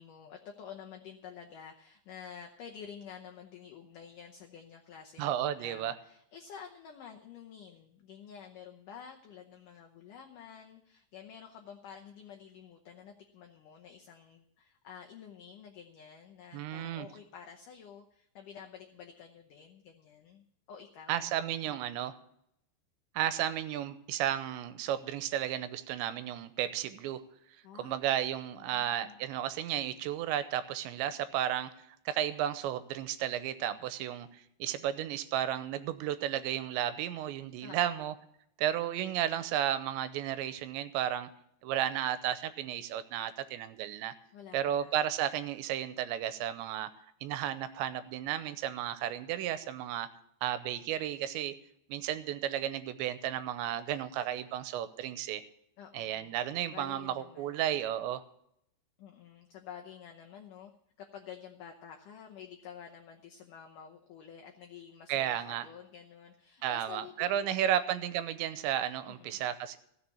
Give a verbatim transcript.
mo at totoo naman din talaga na puwede rin nga naman din iugnay 'yan sa ganyang klaseng Oo, 'di ulam. ba? Eh, sa ano naman, inumin, ganyan, meron ba tulad ng mga gulaman, kaya meron ka bang parang hindi malilimutan na natikman mo na isang, ah, inumin na ganyan, na parang Hmm. okey para sa'yo, na binabalik-balikan niyo din, ganyan? O Ah, ikaw? sa'min yung ano, ah, sa'min yung isang soft drinks talaga na gusto namin yung Pepsi Blue. Ah, Kumbaga yung, ah, mm. ano kasi niya, yung itsura tapos yung lasa parang kakaibang soft drinks talaga, eh. Tapos yung isa pa dun is parang nagbo-blow talaga yung labi mo, yung dila Oo. mo. Pero yun nga lang sa mga generation ngayon parang wala na ata siya, phinace out na ata, tinanggal na. Wala Pero na. para sa'kin yung isa yun talaga sa mga hinahanap-hanap din namin sa mga karenderya, sa mga, ah, bakery kasi minsan dun talaga nagbebenta ng mga gano'ng kakaibang soft drinks, eh. Ayan, Oo, lalo na yung mga sabagay nga naman. makukulay, oo. Mm, sabagay nga naman 'no, kapag ganyang bata ka mahilig ka nga naman din sa mga makukulay at nagiging Kaya masaya ka nga. dun, gano'n. Eh, sa Tama, pero luto nahirapan din kami diyan sa ano, mm. umpisa kasi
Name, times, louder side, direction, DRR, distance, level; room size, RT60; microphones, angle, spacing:
voice 1, 0.0-21.7 27.6-28.0 28.6-29.3 37.6-38.0 44.3-45.0 55.8-56.4 56.7-57.7 59.0-60.7 61.0-67.8 69.0-69.4, left 8 dB, 85° left, 3 dB, 1.8 m, -50 dB
voice 2, 5.2-6.0 16.5-17.1 21.1-22.1 23.2-27.2 27.8-31.7 32.1-38.1 38.6-41.3 41.6-44.1 44.5-46.9 47.2-50.1 50.4-51.5 51.9-55.4 55.9-58.2 65.1-65.7 66.6-69.8, right 11 dB, 85° right, 13 dB, 3.0 m, -33 dB
16.0 x 6.8 x 8.3 m, 0.74 s
omnidirectional pair, 5.1 m